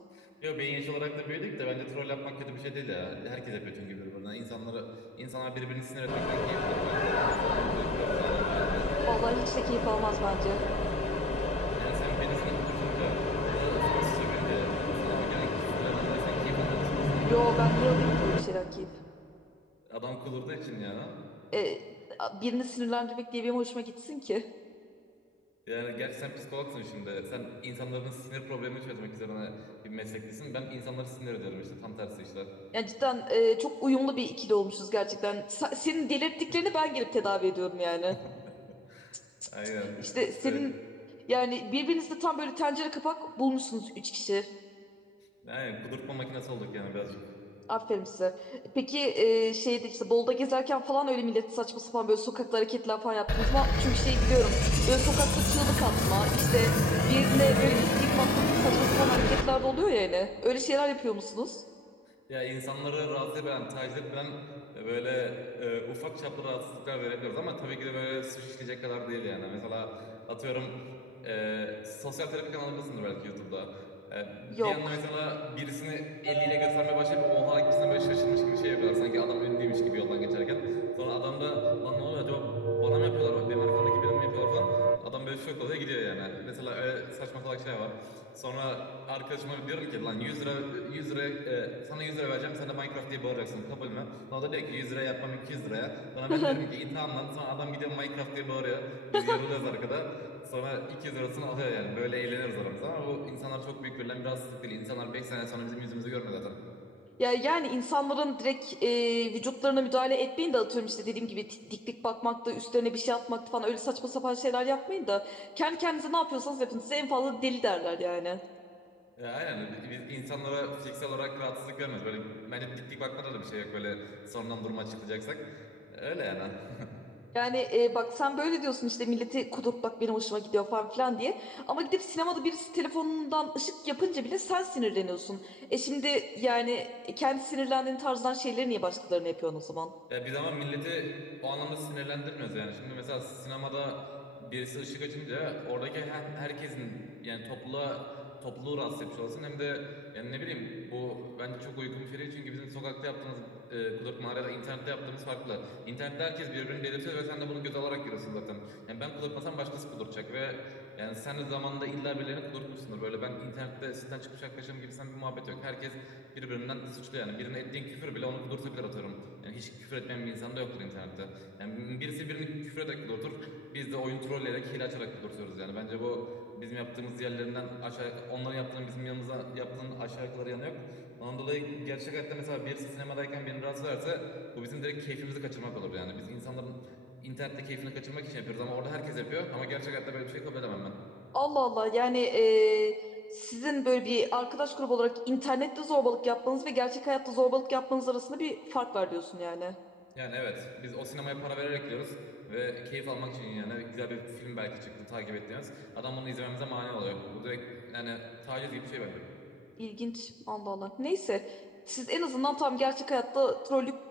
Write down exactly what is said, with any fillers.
Yo, beyin yaşı olarak da büyüdük de bence troll yapmak kötü bir şey değil ya. Herkes yapıyor çünkü birbirine. İnsanları, insanlar birbirini sinir etmekten keyif alıyor bence. Vallahi hiç de keyif almaz bence. Yani sen birisini tutunca, sana sövünce, sana gelen küfürlerden sen keyif alıyorsun. Yo, ben niye alayım böyle bir şeyler keyif? Adam kudurduğu için ya. E, birini sinirlendirmek diye benim hoşuma gitsin ki. Yani gerçi sen psikologsun şimdi. Sen insanların sinir problemini çözmek üzerine bir mesleklisin. Ben insanları sinir ediyorum işte. Tam tersi işte. Yani cidden e, çok uyumlu bir ikili olmuşuz gerçekten. Sa- senin delirttiklerini ben gelip tedavi ediyorum yani. Aynen. İşte senin Evet. yani birbirinizde tam böyle tencere kapak bulmuşsunuz üç kişi. Yani kudurtma makinesi olduk yani birazcık. Aferin size. Peki e, şeyde işte Bolu'da gezerken falan öyle millet saçma sapan böyle sokakta hareketler falan yaptınız mı? Çünkü şey biliyorum. Böyle sokakta çığlık atma, işte birine böyle istik bakmak saçma sapan hareketler de oluyor ya yani. Öyle şeyler yapıyor musunuz? Ya insanları rahatsız eden, taciz eden böyle e, ufak çaplı rahatsızlıklar verebiliyoruz ama tabii ki de böyle suç işleyecek kadar değil yani. Mesela atıyorum e, sosyal terapi kanalındasındır belki YouTube'da. E, bir Yok. anda mesela birisini eliyle göstermeye başlayıp oha gibisine böyle şaşırmış gibi şey yapıyorlar. Sanki adam ünlüymüş gibi yoldan geçerken. Sonra adam da lan ne oluyor acaba bana mı yapıyorlar, benim arkamdaki birine mi yapıyorlar falan. Adam böyle şok oluyor gidiyor yani. Mesela öyle saçma salak şey var. Sonra arkadaşıma diyorum ki lan yüz lira yüz lira e, sana yüz lira vereceğim, sen de Minecraft diye bağıracaksın, kabul mü? O da diyor ki yüz lira yapmam iki yüz liraya. Bana ben diyorum ki iyi tamam lan. Sonra adam gidiyor Minecraft diye bağırıyor. Biz yoruluyoruz arkada. Sonra iki yüz lirasını alıyor yani. Böyle eğleniyoruz aramızda ama bu insanlar çok büyük verilen bir rahatsızlık değil. İnsanlar beş sene sonra bizim yüzümüzü görmüyor zaten. Ya yani insanların direkt e, vücutlarına müdahale etmeyin de atıyorum işte dediğim gibi dik dik bakmakta, üstlerine bir şey atmakta falan öyle saçma sapan şeyler yapmayın da kendi kendinize ne yapıyorsanız yapın. Size en fazla deli derler yani. Ya aynen, biz insanlara fiziksel olarak rahatsızlık vermez. Böyle bence dik dik bakmada da bir şey yok böyle sonradan duruma çıkacaksak. Öyle yani. Yani e, bak sen böyle diyorsun işte milleti kudurtmak benim hoşuma gidiyor falan filan diye. Ama gidip sinemada birisi telefonundan ışık yapınca bile sen sinirleniyorsun. E şimdi yani kendi sinirlendiğin tarzdan şeyleri niye başkalarına yapıyorsun o zaman? Ya biz ama milleti o anlamda sinirlendirmiyoruz yani. Şimdi mesela sinemada birisi ışık açınca oradaki hem herkesin yani topluluğa topluluğu rahatsız etmiş olsun hem de yani ne bileyim bu bence çok uygun bir şey değil çünkü bizim sokakta yaptığımız e, kudurtmalar ya da internette yaptığımız farklı. İnternette herkes birbirini delirtiyor ve sen de bunu göz alarak görüyorsun zaten. Yani ben kudurtmasam başkası kudurtacak ve yani sen de zamanında illa birilerini kudurtmuşsundur. Böyle ben internette sitten çıkmış arkadaşım gibi sen bir muhabbet yok. Herkes birbirinden suçlu yani. Birine ettiğin küfür bile onu kudurtabilir atıyorum. Yani hiç küfür etmeyen bir insan da yoktur internette. Yani birisi birini küfür ederek kudurtur. Biz de oyun trolleyerek hile açarak kudurtuyoruz yani. Bence bu bizim yaptığımız yerlerinden aşağı, onların yaptığının bizim yanımıza yaptığının aşağı yukarı yanı yok. Ondan dolayı gerçek hayatta mesela birisi sinemadayken birini rahatsız ederse bu bizim direkt keyfimizi kaçırmak olur yani. Biz insanların internette keyfini kaçırmak için yapıyoruz ama orada herkes yapıyor ama gerçek hayatta böyle bir şey kabul edemem ben. Allah Allah yani e, sizin böyle bir arkadaş grubu olarak internette zorbalık yapmanız ve gerçek hayatta zorbalık yapmanız arasında bir fark var diyorsun yani. Yani evet, biz o sinemaya para vererek gidiyoruz ve keyif almak için yani güzel bir film belki çıktı takip ettiğimiz. Adam bunu izlememize mani oluyor. Bu direkt yani taciz gibi bir şey bence. İlginç. Allah Allah. Neyse. Siz en azından tam gerçek hayatta trollük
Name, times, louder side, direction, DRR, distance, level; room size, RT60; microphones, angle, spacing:
voice 1, 0.1-4.9 5.2-8.9 11.8-17.3 19.9-21.2 25.7-32.5 38.1-38.5 38.9-39.2 39.5-40.6 45.4-47.2 62.3-64.4 64.7-70.8 71.2-98.8 99.1-106.6 119.2-126.9 140.1-141.1 141.4-144.0 144.4-149.8 150.1-160.6 161.0-169.2 169.4-176.2 176.6-184.2 184.5-186.8 187.2-190.9 200.2-202.1 202.5-209.2, left 2 dB, 70° left, 3 dB, 2.4 m, -37 dB
sound 1, 6.1-18.4, left 2 dB, 35° left, 0.7 m, -30 dB
voice 2, 9.1-10.6 17.2-18.9 21.5-21.8 22.2-24.5 32.7-38.2 40.0-40.7 41.3-44.5 47.7-61.6 74.5-74.8 96.3-96.6 99.1-99.4 107.2-118.4 127.3-139.9 191.3-192.9 193.3-199.8 209.8-211.6 211.9-213.9, left 1 dB, 5° left, 9 dB, 0.4 m, -30 dB
sound 2, 53.3-59.4, left 1 dB, 50° left, 1.3 m, -26 dB
sound 3, 76.3-85.0, right 4 dB, 65° right, 0.4 m, -28 dB
21.5 x 14.0 x 9.4 m, 2.7 s
head